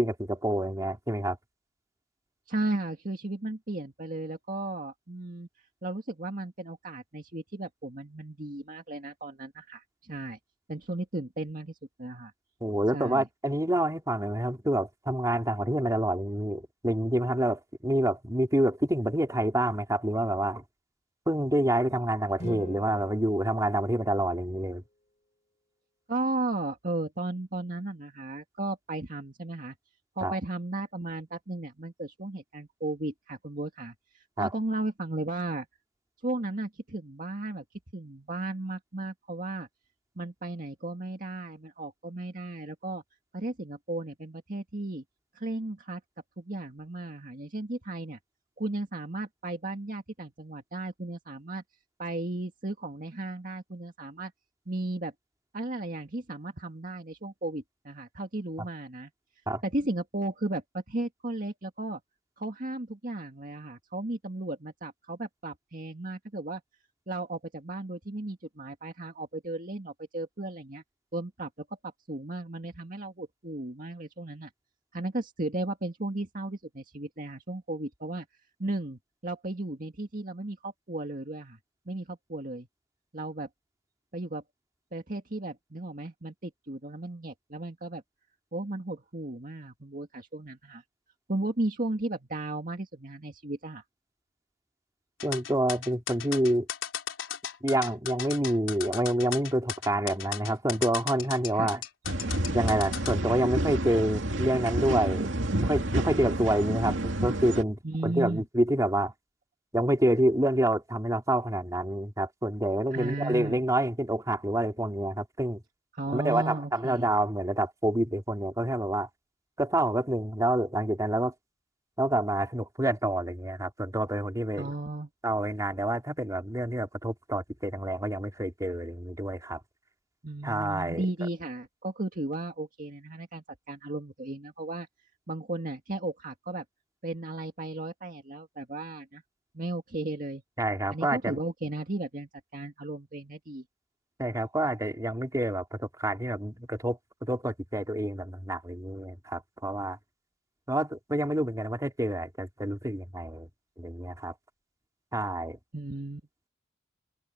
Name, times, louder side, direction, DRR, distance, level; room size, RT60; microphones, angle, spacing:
voice 1, 0.0-1.4 12.6-20.6 21.3-24.8 30.2-30.3 34.4-34.5 58.6-58.7 59.5-59.6 95.2-96.7 97.6-101.8 102.5-105.3 105.6-109.1 109.7-115.6 116.1-119.1 119.6-121.3 122.0-124.7 125.2-129.6 130.4-131.0 140.6-141.4 144.2-150.0 150.7-153.5 153.8-154.3 155.1-155.6, right 1 dB, 15° right, 3.8 m, -28 dB
voice 2, 2.5-5.5 5.8-10.4 10.7-12.3 12.9-13.2 26.1-29.8 30.2-33.9 34.4-35.7 36.2-37.6 37.9-39.7 40.2-43.0 43.3-45.0 45.3-46.0 46.4-48.2 48.6-51.6 52.0-54.3 54.7-55.1 55.5-59.1 59.6-62.0 62.4-66.6 67.1-70.8 71.1-74.5 74.9-78.3 78.6-81.6 81.9-82.7 83.1-83.5 84.1-84.4 84.9-88.0 88.5-90.8 91.3-93.8 101.5-101.7 107.8-108.5 112.9-113.6 115.9-117.1 124.6-125.1 130.2-134.9 135.3-136.6 137.0-139.2 139.5-140.4 140.9-143.6 155.7-156.2, right 2 dB, 45° right, 2.0 m, -35 dB
sound 1, 22.4-24.5, equal, 40° left, 5.4 m, -43 dB
sound 2, 95.2-103.1, left 9 dB, 85° left, 3.8 m, -36 dB
sound 3, 102.1-107.6, right 1 dB, 75° right, 2.4 m, -29 dB
open air
head